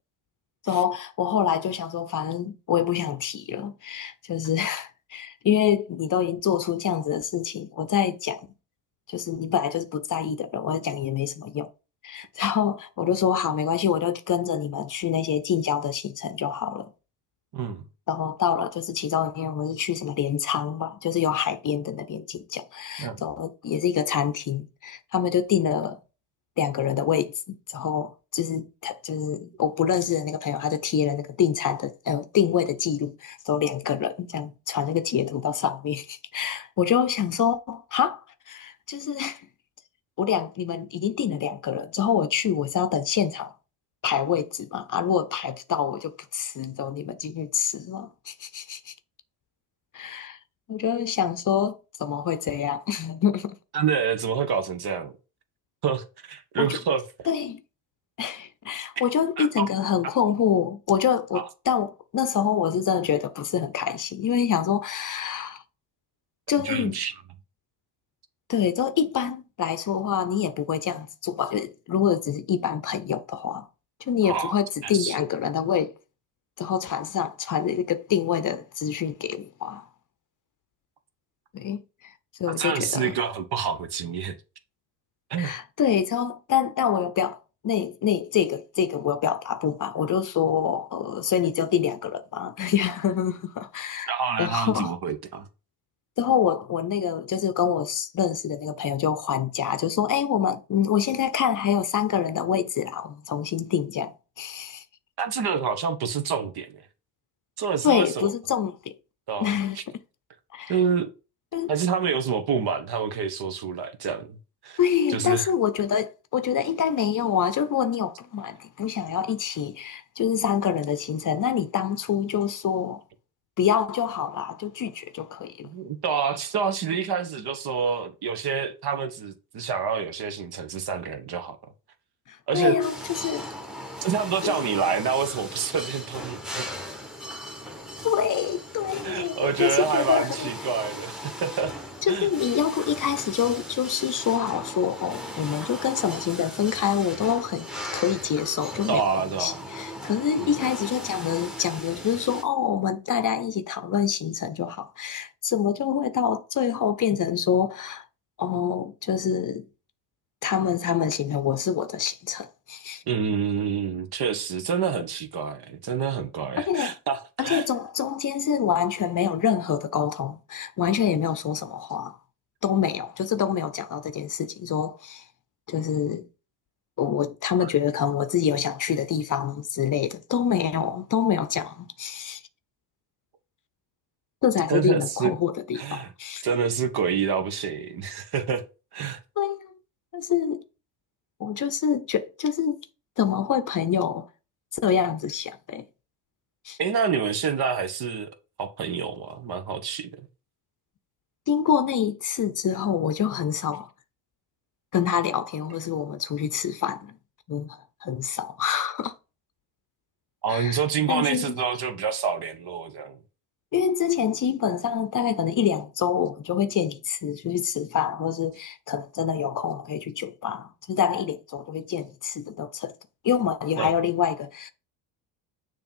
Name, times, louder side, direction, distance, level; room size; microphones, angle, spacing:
voice 1, 0.6-8.5 9.1-11.7 12.0-16.9 18.1-26.0 26.6-39.4 40.2-43.5 44.0-48.9 49.9-50.4 50.7-53.6 56.6-56.8 57.3-57.6 58.2-65.6 66.5-67.0 68.5-73.7 74.1-75.9 76.6-79.8 81.5-81.8 82.4-83.2 85.4-87.4 87.6-94.1 94.4-94.9 96.2-104.8 107.8-108.7 109.4-109.8 110.5-110.7 111.5-111.7 114.8-123.0 123.6-125.7 132.3-133.5 134.4-134.6 138.0-140.5 142.0-158.0 158.4-159.6 160.4-163.0 166.7-166.9 167.4-172.2 172.6-175.2 175.7-176.3 177.0-182.4 184.4-186.4 189.4-189.7 190.1-190.6 191.4-192.8 193.2-194.3 194.8-195.9 196.6-196.8 201.5-203.9 204.9-207.1 207.5-209.1 210.5-210.8 211.1-211.5 213.7-222.9 223.2-224.7, left 9 dB, 40° left, 0.7 m, -26 dB
voice 2, 17.5-17.8 23.0-23.2 53.7-55.1 55.8-57.0 59.4-59.6 61.3-61.5 66.6-67.1 74.2-74.6 74.8-75.2 82.6-84.3 85.3-85.6 94.1-95.5 105.2-106.8 107.6-108.3 109.3-109.8 110.7-111.1 111.7-114.4 114.6-114.8 115.1-115.5 125.6-131.6 132.5-132.8 134.0-136.6 139.0-141.7 142.1-142.3 148.9-149.6 150.4-150.5 163.1-167.6 177.6-177.7 184.7-185.3 185.7-186.1 186.4-188.6 188.9-189.2 196.8-198.3 198.6-200.3 210.4-213.2 223.8-223.9, right 6 dB, 50° right, 1.2 m, -27 dB
sound 1, 132.8-152.4, left 1 dB, ahead, 1.2 m, -38 dB
6.8 x 3.1 x 5.4 m
supercardioid pair, 75°, 49 cm